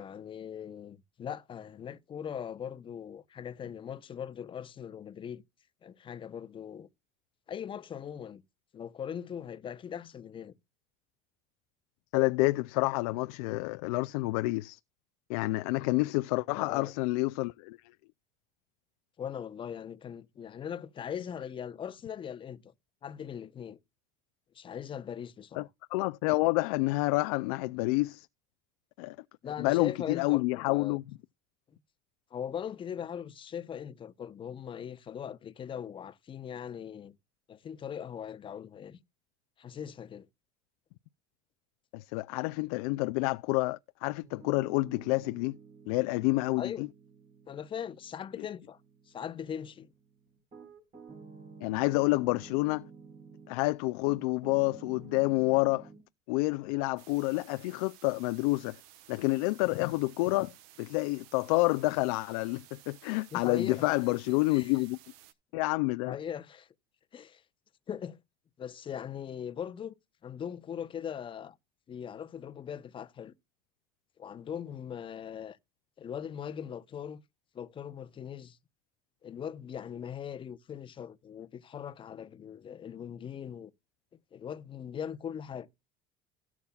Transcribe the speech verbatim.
يعني لا، هناك كورة برضو حاجة تانية. ماتش برضو الأرسنال ومدريد يعني حاجة برضو. أي ماتش عموما لو قارنته هيبقى أكيد أحسن من هنا. انا اتضايقت بصراحه على ماتش آه، الارسنال وباريس. يعني انا كان نفسي بصراحه اه ارسنال اللي يوصل. وأنا والله يعني كان يعني أنا كنت عايزها يا الأرسنال يا الإنتر، حد من الاتنين. مش عايزها لباريس بس بصراحة. خلاص هي واضح انها رايحه ناحيه باريس. آه، لا أنا بقالهم شايفها كتير إنتر. قوي يحاولوا. هو بقالهم كتير بيحاولوا، بس شايفها إنتر برضه. هما إيه خدوها قبل كده وعارفين يعني، عارفين طريقة هو هيرجعوا لها يعني. حاسسها كده. بس بقى عارف انت الانتر بيلعب كرة، عارف انت الكرة الاولد كلاسيك دي اللي هي القديمة قوي أيوه دي. أنا فاهم، بس ساعات بتنفع ساعات بتمشي. يعني عايز اقول لك برشلونة هات وخد وباص وقدام وورا ويلعب كورة، لا في خطة مدروسة. لكن الانتر ياخد الكورة بتلاقي تتار دخل على ال... دي على حقيقة. الدفاع البرشلوني ويجيب جول. ايه يا عم دي ده؟ حقيقة. بس يعني برضو عندهم كورة كده بيعرفوا يضربوا بيها الدفاعات حلو. وعندهم آه، الواد المهاجم لو طاروا لو طاروا مارتينيز. الواد يعني مهاري وفينيشر وبيتحرك على ال- الوينجين و- الواد بيعمل كل حاجة.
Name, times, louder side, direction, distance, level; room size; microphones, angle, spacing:
voice 1, 0.0-5.4 5.8-6.9 7.5-8.4 8.7-10.5 16.5-16.9 19.2-22.7 23.0-23.8 24.5-25.7 29.4-31.0 31.7-31.8 32.3-37.2 37.5-39.0 39.6-40.3 46.6-46.8 47.5-48.8 49.1-49.9 63.3-63.8 64.5-64.7 66.1-66.7 67.1-67.4 67.9-68.2 68.6-70.0 70.2-71.6 71.9-73.3 74.2-75.6 76.0-77.2 77.5-78.6 79.2-83.7 84.3-85.7, left 8 dB, 30° left, 0.8 m, -40 dB
voice 2, 12.1-14.8 15.3-17.8 25.6-28.3 29.0-29.2 29.6-31.0 41.9-45.6 45.9-46.9 51.6-52.9 53.5-55.9 56.3-58.8 59.1-60.5 60.8-65.0 65.5-66.2, left 23 dB, 85° left, 0.4 m, -28 dB
Piano, 44.2-53.6 54.0-56.0, right 4 dB, 35° right, 4.4 m, -52 dB
sound 1, 57.0-65.3, right 12 dB, 85° right, 1.2 m, -56 dB
17.0 x 7.2 x 2.3 m
cardioid pair, 135°, 18 cm